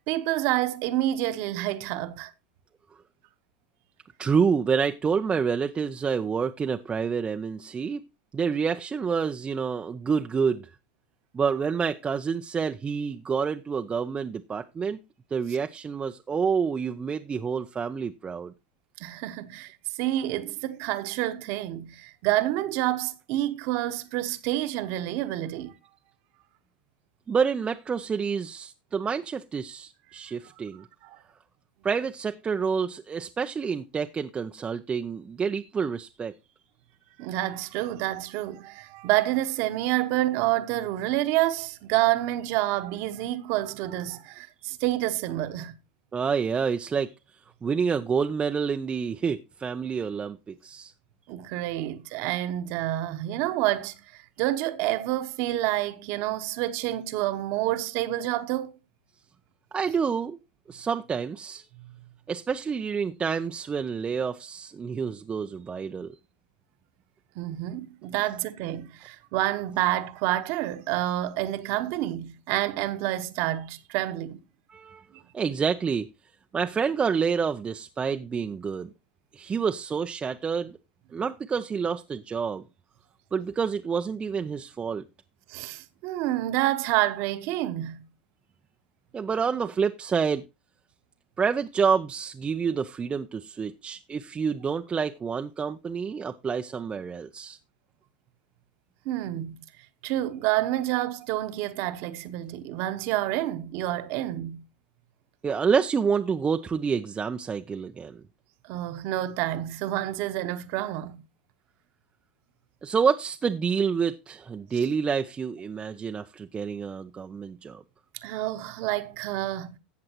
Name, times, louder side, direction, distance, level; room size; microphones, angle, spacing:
voice 1, 0.1-2.3 19.0-25.8 31.0-31.2 37.2-45.7 51.3-58.7 67.4-74.4 85.5-88.0 99.0-99.6 100.0-104.6 108.6-111.2 118.2-119.8, right 15 dB, 55° right, 1.1 m, -28 dB
voice 2, 4.2-8.0 8.3-10.7 11.3-15.0 15.3-18.5 27.3-30.8 31.8-36.4 46.1-50.9 59.7-60.4 60.7-61.6 62.3-66.1 74.7-75.1 75.3-76.1 76.5-78.9 79.3-80.8 81.1-82.6 83.3-85.0 89.1-90.4 91.4-97.6 105.4-108.2 112.8-117.8, right 6 dB, 20° right, 0.5 m, -28 dB
14.0 x 7.6 x 2.9 m
hypercardioid pair, 110°, 5 cm